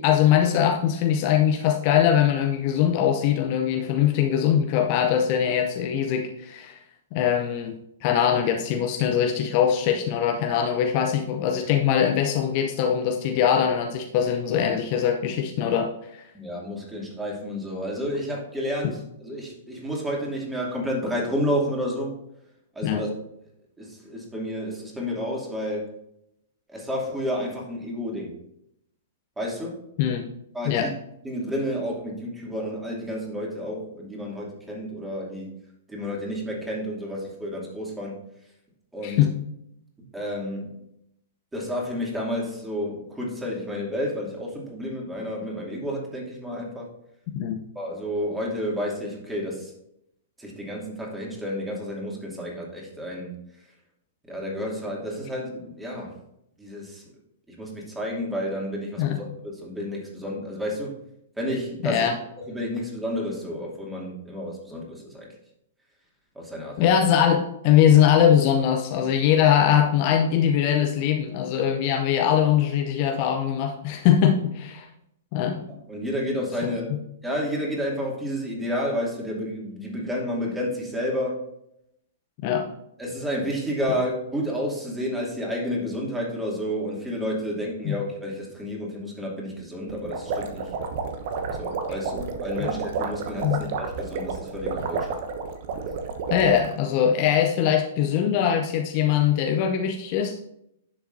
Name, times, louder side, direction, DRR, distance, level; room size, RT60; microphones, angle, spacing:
voice 1, 0.0-6.8 7.1-7.7 8.0-16.2 22.8-23.0 30.0-30.2 30.6-30.9 39.0-39.3 47.3-47.6 59.0-59.2 61.8-62.2 66.8-74.9 75.3-75.6 76.6-76.7 82.4-82.7 87.9-88.0 92.6-92.7 93.4-93.6 96.3-100.4, left 9 dB, 40° left, 4 dB, 0.7 m, -22 dB
voice 2, 16.3-22.2 22.7-23.1 23.8-25.9 26.7-28.4 29.4-29.8 30.5-30.9 31.2-35.6 35.9-38.2 38.9-39.2 40.1-40.7 41.5-46.9 47.7-49.7 50.4-53.4 54.3-56.2 56.6-57.1 57.5-61.0 61.4-62.1 62.4-65.3 66.3-67.0 75.7-76.9 77.2-81.4 83.0-90.7 91.6-95.2, equal, 10° right, -2 dB, 2.6 m, -30 dB
sound 1, 89.9-96.7, right 4 dB, 45° right, 1.0 m, -31 dB
10.5 x 7.0 x 2.7 m, 0.78 s
figure-of-eight pair, 110°, 0 cm